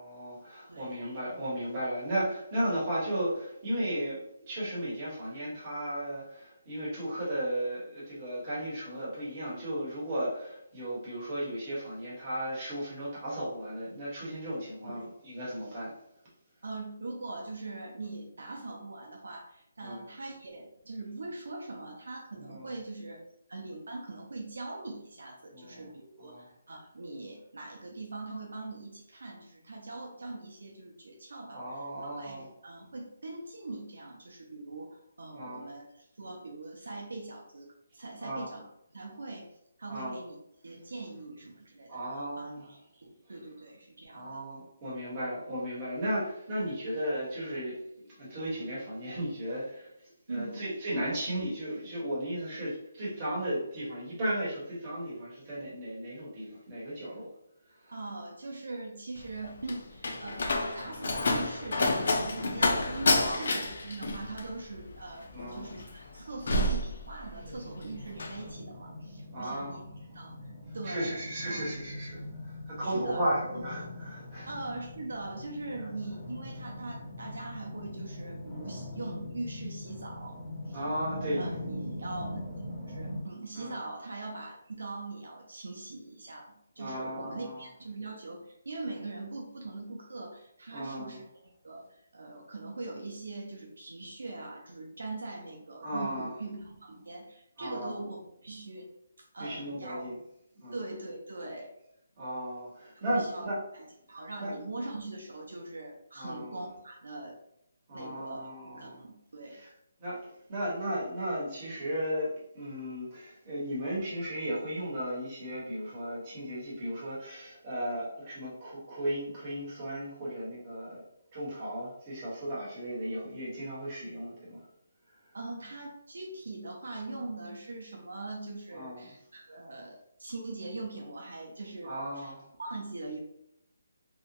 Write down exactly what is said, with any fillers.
哦，我明白，我明白了。那那样的话就，因为确实每间房间它因为住客的呃这个干净程度也不一样，就如果有比如说有些房间它十五分钟打扫不完的，那出现这种情况应该怎么办？嗯，如果就是你打扫不完的话，嗯，嗯他也就是不会说什么，他可能会就嗯是呃，领班可能会教你一下子，就是比如嗯呃，你哪一个地方他会帮你一起看，就是他教教你一些就是诀窍哦吧，他会哦呃会跟进你这样，就是比如呃我们哦说，比如塞背饺子，塞塞背饺子哦不太会，他会给你哦一些建议什么之类的，然后帮你哦去，对对对，是这样的。哦，我明白了，我明白了。那那你觉得就是呃作为酒店房间，你觉得呃嗯。最最难清理，就就我的意思是最脏的地方，一般来说最脏的地方是在哪哪哪种地方，哪个角落？哦，就是其实，呃，打扫是房间一般住的酒店的话，它都是呃，就是嗯厕所一体化的，厕所和浴室连在一起的嘛，我想你也啊，知道，是是对，是是是是是是，它抠是的，头发什么的。呃，是的，就是你，因为他他大家还会就是比如洗用浴室洗澡，啊，对，呃，你要就是嗯洗嗯澡，他要把浴缸你要清洗一下。就是我可以边啊就是要求，因为每个人不不同的顾客，他是不是啊那个呃可能会有一些就是皮屑啊，就是粘在那个浴啊浴缸旁边，这个都啊，我必须必须呃要弄干净。嗯，对对对，哦，那都必须要弄那干净，然后让你那摸上去的时候就是很光啊滑的那个浴缸，啊。对。那那那那其实，嗯，呃，你们平时也会用到一些，比如说清洁剂，比如说，呃，什么库库因库因酸或者那个种草、这小苏打之类的，也会也经常会使用，对吗？呃，它具体的话用的是什么？就是啊呃，清洁用品，我还就是啊忘记了。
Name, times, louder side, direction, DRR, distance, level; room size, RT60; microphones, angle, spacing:
voice 1, 0.0-4.2 4.5-15.9 19.8-20.0 22.5-22.7 25.5-25.9 26.2-26.5 31.5-32.5 35.3-35.7 38.2-38.5 39.9-40.2 41.9-42.8 44.1-49.9 50.3-57.3 57.8-57.9 63.1-63.5 65.3-65.7 69.3-69.8 70.8-74.5 75.8-75.9 80.7-81.4 83.5-83.7 86.8-87.7 90.7-91.2 95.8-96.3 97.6-98.0 99.4-100.2 100.6-100.7 102.2-103.6 104.4-104.5 106.1-106.6 107.9-109.0 109.5-109.7 110.0-112.3 112.5-121.0 121.3-124.6 128.7-129.1 131.8-132.5, right 1 dB, 25° right, -8 dB, 1.3 m, -35 dB
voice 2, 16.6-23.2 23.5-31.7 32.0-37.7 37.9-38.7 38.9-39.5 39.8-40.4 40.6-42.7 43.0-44.4 50.3-50.6 57.9-70.4 70.7-71.7 72.8-73.2 74.5-80.4 80.7-80.8 81.4-82.4 82.9-91.8 92.1-98.9 99.2-100.1 100.7-101.7 103.0-107.4 107.9-109.6 125.3-132.3 132.6-133.2, right 2 dB, 85° right, 0 dB, 0.6 m, -41 dB
Slam, 59.2-67.6 67.9-68.4, left 2 dB, 55° left, 0.5 m, -30 dB
sound 1, 67.4-83.2, left 1 dB, 5° left, 0.8 m, -42 dB
2.8 x 2.3 x 2.6 m, 0.80 s
hypercardioid pair, 170°, 0 cm